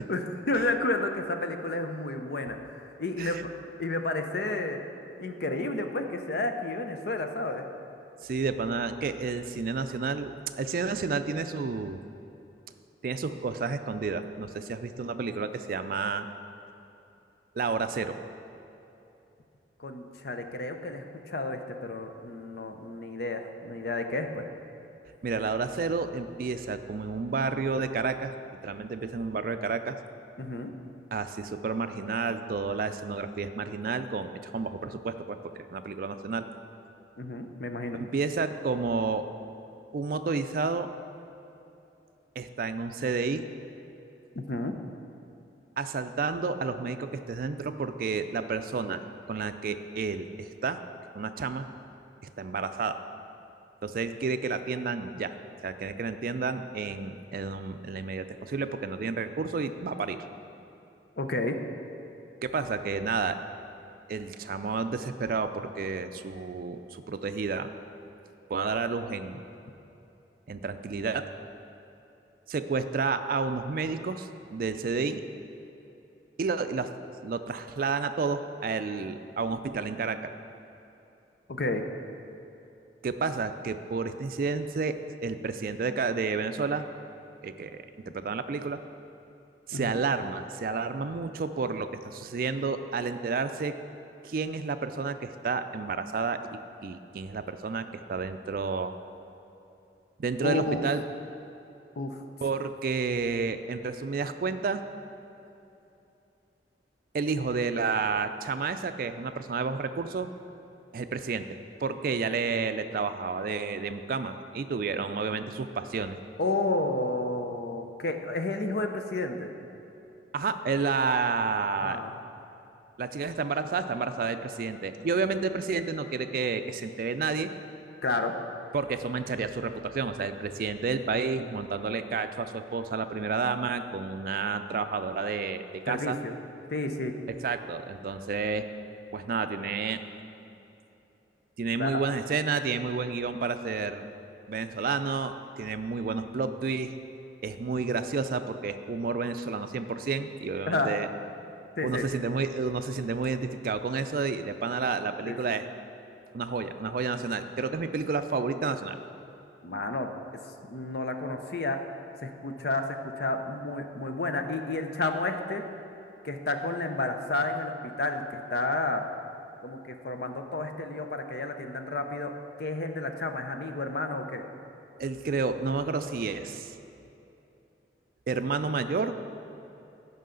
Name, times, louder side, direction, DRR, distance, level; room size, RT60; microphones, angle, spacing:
voice 1, 0.1-3.5 3.8-4.8 5.2-7.7 19.8-24.5 30.4-30.7 37.2-38.0 44.3-44.7 61.2-61.6 81.5-81.8 89.7-90.0 100.4-100.8 102.0-102.2 116.4-119.5 121.8-122.2 128.0-128.3 135.9-136.4 136.7-137.1 141.8-142.0 150.7-150.9 151.8-152.1 155.2-155.4 159.6-160.1 160.7-161.8 162.2-165.6 166.2-169.0 169.6-172.3 172.6-174.4, left 2 dB, 65° left, 6 dB, 0.6 m, -31 dB
voice 2, 8.2-10.3 10.6-12.0 13.0-16.3 17.6-18.2 25.2-28.3 28.6-30.0 31.1-36.5 37.9-39.2 39.9-40.9 42.4-43.4 45.8-49.0 49.3-50.8 51.1-51.7 52.4-53.0 53.8-55.3 55.6-60.2 62.4-63.4 64.1-67.7 68.5-69.4 70.5-71.3 72.5-75.2 76.4-76.9 77.2-80.3 83.0-86.8 87.4-87.8 88.1-88.8 89.7-93.7 94.2-99.0 100.2-101.0 102.4-104.8 107.1-110.3 110.9-116.2 120.3-122.0 123.0-127.5 128.7-136.2 137.4-138.7 139.1-140.0 141.6-144.0 144.5-147.0 147.4-151.1 151.8-155.6 156.3-159.0 175.0-176.7 178.3-179.2, right 4 dB, 55° right, 10 dB, 0.4 m, -30 dB
14.5 x 5.6 x 3.8 m, 2.9 s
head